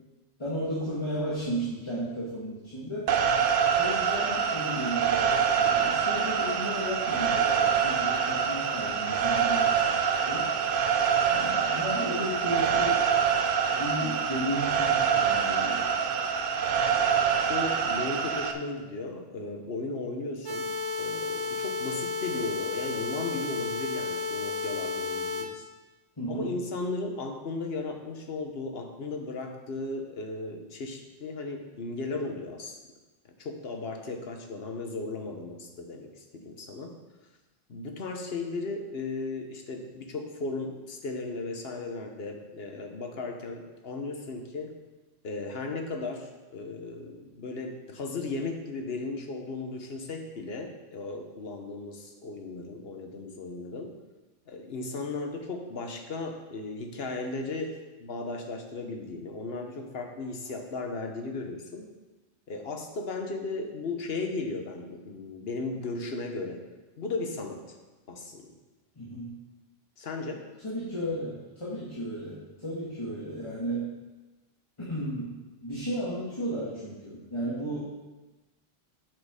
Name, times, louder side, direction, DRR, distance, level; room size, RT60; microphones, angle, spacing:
voice 1, 0.4-3.1 3.7-10.5 11.3-13.0 13.7-15.8 26.2-26.5 68.9-69.4 70.6-73.9 74.8-77.9, equal, 30° left, -7 dB, 1.7 m, -34 dB
sound 1, 3.1-18.5, right 7 dB, 60° right, 0.8 m, -25 dB
voice 2, 17.5-25.7 26.3-32.8 33.4-36.9 37.7-44.7 45.2-53.9 54.5-61.9 62.5-66.6 67.0-67.6 68.1-68.5 70.0-70.4, left 3 dB, 70° left, 3 dB, 1.3 m, -36 dB
sound 2, 20.4-25.4, left 3 dB, 25° right, 0.9 m, -32 dB
8.2 x 6.7 x 4.9 m, 1.2 s
omnidirectional pair, 1.0 m